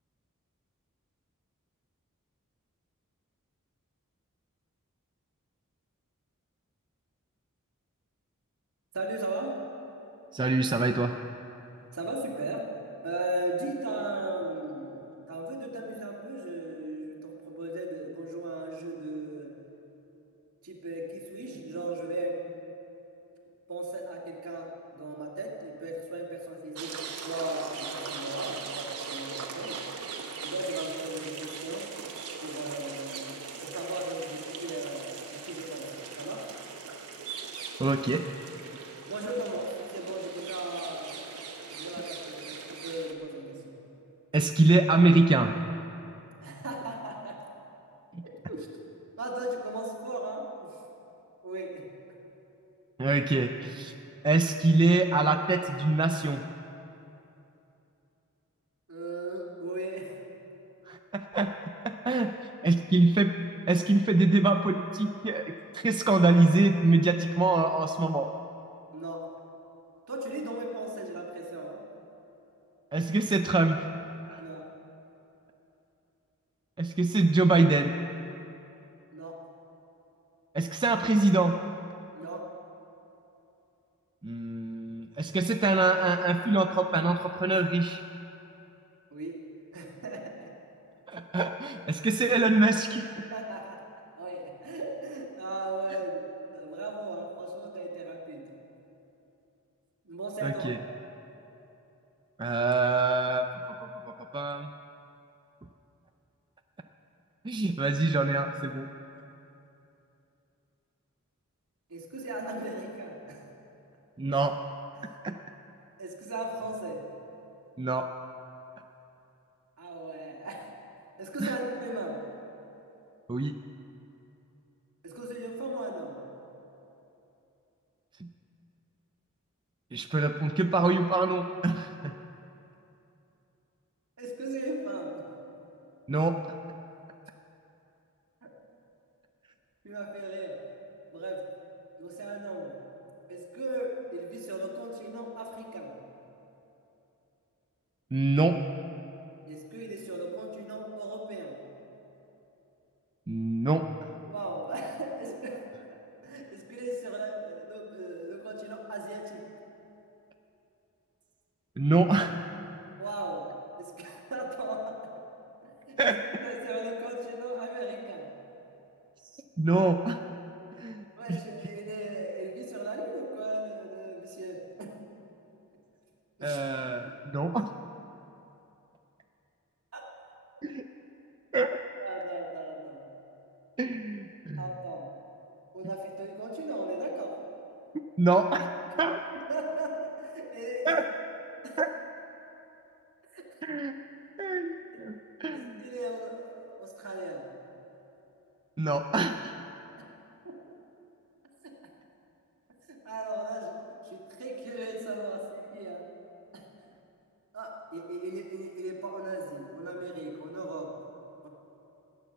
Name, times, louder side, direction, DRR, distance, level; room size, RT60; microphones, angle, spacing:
voice 1, 8.9-9.6 11.9-12.7 13.0-19.6 20.6-22.4 23.7-29.8 30.4-31.9 32.4-33.3 33.6-36.5 39.1-41.2 41.7-43.8 46.4-47.4 48.2-48.7 49.2-50.7 51.4-51.9 58.9-60.2 62.1-62.3 68.9-69.3 70.1-71.9 74.4-74.7 79.1-79.4 82.1-82.5 89.1-89.4 89.7-90.5 93.3-93.8 94.2-96.2 96.5-98.5 100.1-100.7 111.9-113.4 115.0-115.1 116.0-117.1 119.8-120.7 121.2-122.3 125.0-126.2 134.2-135.3 138.4-138.5 139.8-140.6 141.1-141.4 142.0-142.7 143.3-146.0 149.5-151.6 154.3-155.6 156.2-159.4 163.0-163.5 163.8-165.0 165.6-168.3 171.2-175.0 176.4-176.9 179.9-180.1 182.0-183.0 184.6-185.1 185.5-187.4 189.3-190.9 191.6-191.7 193.3-193.5 194.9-195.0 195.5-197.5 199.9-200.1 200.4-200.6 201.6-201.7 202.9-206.1 206.5-206.6 207.5-210.9 211.4-211.5, right 2 dB, 75° right, -1 dB, 2.1 m, -36 dB
voice 2, 10.3-11.2 37.8-38.3 44.3-45.6 48.1-48.2 53.0-53.9 54.2-56.4 60.9-62.3 62.6-63.3 63.7-68.3 72.9-73.8 74.3-74.4 76.8-78.0 80.5-81.6 84.2-88.0 91.1-93.2 100.4-100.8 102.4-103.4 103.8-103.9 104.3-104.7 107.4-108.9 114.2-114.6 115.2-115.4 117.8-118.1 121.4-121.5 123.3-123.5 128.2-128.3 129.9-132.1 136.1-136.4 148.1-148.6 153.3-153.8 161.8-162.3 166.0-166.2 169.6-170.2 170.8-171.4 176.4-177.6 180.6-180.8 181.5-181.8 183.8-184.7 188.2-188.7 189.0-189.2 190.8-191.0 191.8-191.9 193.6-194.0 194.4-195.8 198.8-199.5, right 2 dB, 20° right, 6 dB, 0.4 m, -25 dB
sound 1, 26.8-43.1, right 5 dB, 90° right, 1.2 m, -41 dB
16.0 x 9.2 x 7.0 m, 2.9 s
head